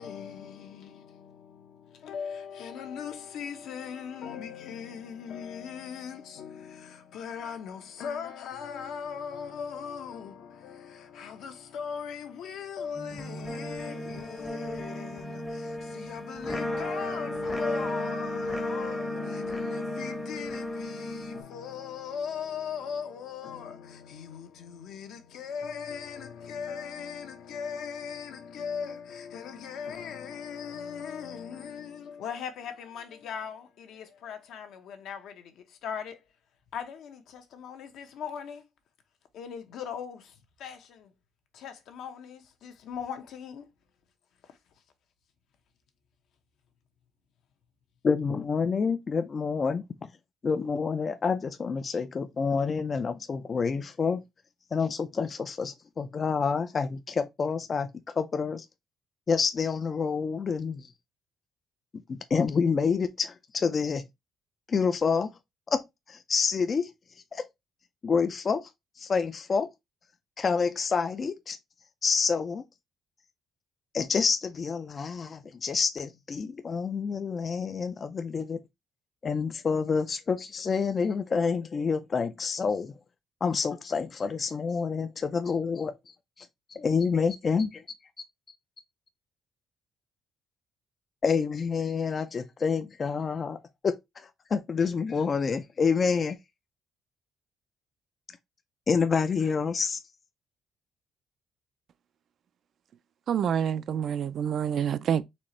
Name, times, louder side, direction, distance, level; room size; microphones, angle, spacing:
voice 1, 0.0-36.2 36.7-38.6 39.3-41.1 41.5-43.7 44.5-44.6, left 7 dB, 70° left, 0.9 m, -39 dB
sound 1, 13.0-21.4, left 1 dB, 15° left, 0.7 m, -34 dB
voice 2, 48.0-49.8 50.4-54.2 54.7-57.9 58.2-58.7 59.3-60.9 62.1-64.0 64.7-65.3 65.7-66.9 67.3-67.5 68.0-68.7 69.0-69.7 70.4-71.6 72.0-72.6 73.9-78.6 79.2-82.9 83.4-85.9 86.4-87.8 91.2-96.4 98.9-100.0, left 5 dB, 30° left, 0.3 m, -28 dB
voice 3, 103.3-105.2, right 8 dB, 50° right, 0.3 m, -27 dB
4.3 x 3.3 x 3.0 m
cardioid pair, 150°, 0 cm